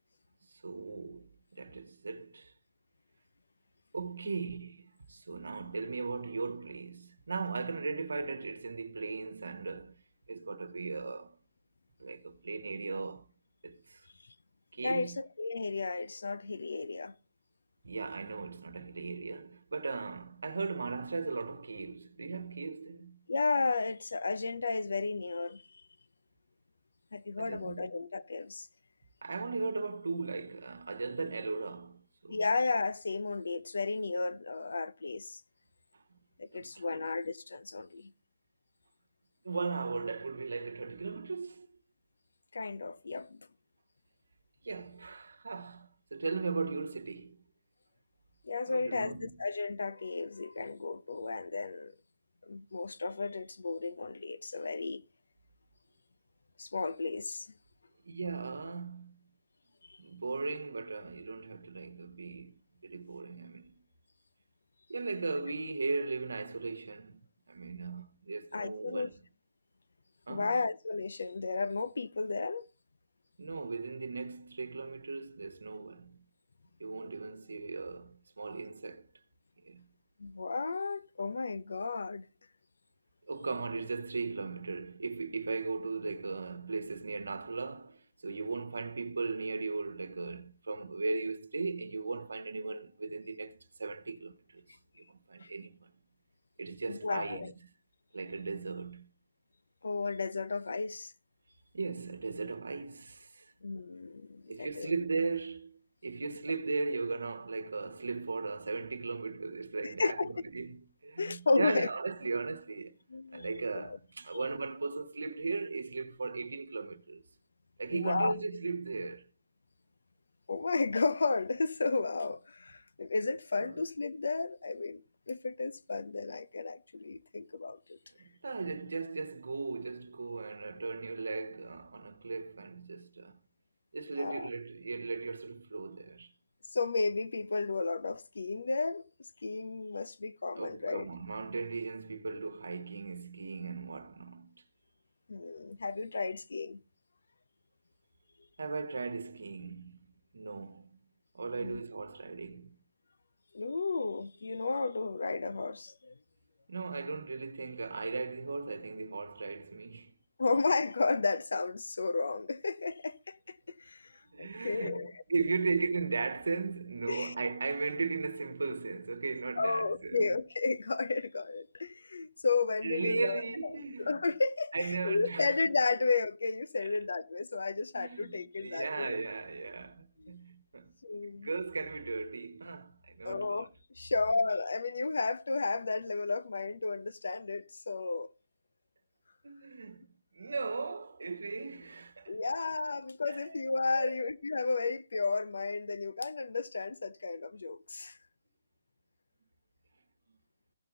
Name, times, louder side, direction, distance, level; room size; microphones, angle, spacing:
voice 1, 0.5-2.5 3.9-9.9 10.3-11.4 12.0-13.3 13.6-14.1 14.7-15.2 17.8-23.2 27.4-27.8 29.2-32.4 35.9-36.2 36.5-37.1 39.4-41.7 44.6-47.4 48.7-49.4 58.0-59.1 60.0-63.8 64.9-69.1 70.3-70.6 73.4-76.2 76.8-79.1 79.6-79.9 83.3-95.9 96.6-97.5 98.1-99.1 101.7-103.5 104.5-113.0 113.3-117.2 117.8-119.3 123.6-123.8 128.2-133.4 133.9-136.3 140.6-144.6 148.6-150.1 150.3-151.1 151.3-152.8 156.7-160.1 164.3-165.0 165.3-170.4 172.8-174.2 174.7-175.6 176.8-176.9 177.9-181.0 181.3-183.7 189.4-190.1 190.3-192.6 193.3-194.2, right 4 dB, 80° right, 1.1 m, -37 dB
voice 2, 14.8-17.1 23.3-25.8 27.1-28.7 32.3-35.4 36.4-38.1 42.5-43.5 48.4-51.9 52.5-55.0 56.6-57.5 59.8-60.0 68.5-69.1 70.3-72.7 80.2-82.2 95.4-95.5 96.9-97.5 99.8-101.1 103.6-104.9 109.8-110.3 111.2-111.9 113.1-113.5 113.7-114.0 114.3-114.4 117.9-118.3 120.5-125.0 125.3-128.0 134.2-134.5 136.7-139.1 139.4-141.1 145.3-146.8 151.6-151.8 153.5-156.2 160.4-164.1 164.4-165.1 167.1-167.3 169.6-173.7 174.0-179.2 180.2-180.3 181.0-181.5 183.2-188.3 192.3-198.2, left 3 dB, 80° left, 0.6 m, -33 dB
16.0 x 5.9 x 3.8 m
figure-of-eight pair, 140°, 0 cm